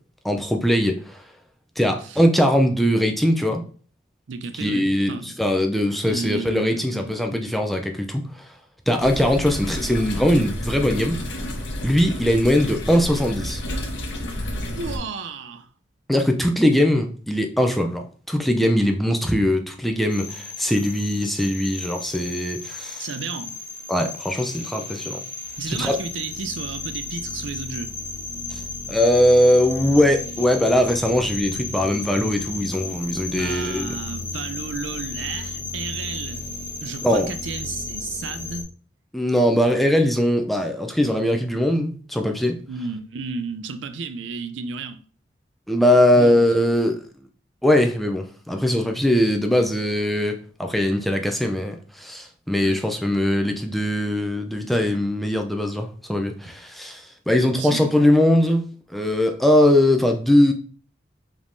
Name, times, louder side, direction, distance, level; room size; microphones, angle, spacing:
voice 1, 0.2-1.2 1.8-3.6 4.6-8.4 8.9-11.2 11.8-13.6 16.1-23.0 23.9-25.2 25.7-26.0 28.5-28.6 28.9-33.9 37.0-37.3 39.1-42.6 45.7-47.0 47.6-60.5, left 1 dB, ahead, 0.4 m, -21 dB
voice 2, 4.3-5.4 6.0-7.1 9.5-9.6 14.7-15.7 23.0-23.6 25.6-28.0 33.3-36.5 36.8-38.6 42.7-45.0 46.0-46.7 52.6-52.8 57.5-57.9, right 5 dB, 85° right, 0.5 m, -33 dB
sound 1, 9.0-15.0, left 1 dB, 85° left, 0.9 m, -30 dB
sound 2, 20.1-38.6, left 3 dB, 25° left, 0.9 m, -34 dB
5.0 x 3.5 x 2.6 m
head